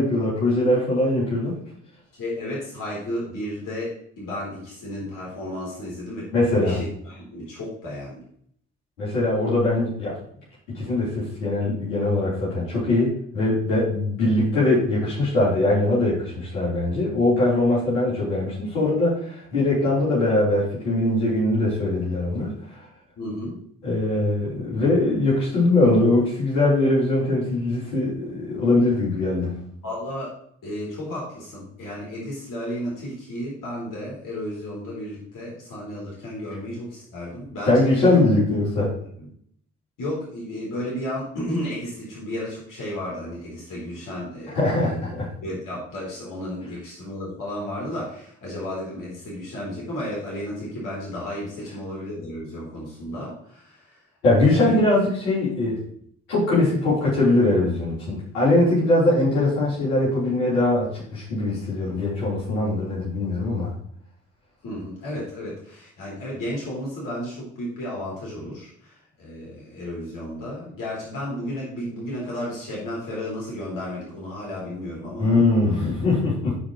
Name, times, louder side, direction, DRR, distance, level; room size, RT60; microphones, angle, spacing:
voice 1, 0.0-1.6 6.3-6.8 9.0-10.2 10.7-22.5 23.8-29.6 37.7-38.9 44.5-45.3 54.2-55.8 56.3-63.7 75.2-76.6, left 2 dB, 85° left, -9 dB, 4.0 m, -21 dB
voice 2, 2.1-8.3 23.2-23.6 29.8-30.3 30.6-38.2 39.2-39.3 40.0-44.6 45.4-54.0 54.4-54.8 64.6-75.3, left 1 dB, 65° left, -5 dB, 3.7 m, -33 dB
14.5 x 5.2 x 3.2 m, 0.63 s
hypercardioid pair, 40°, 35 cm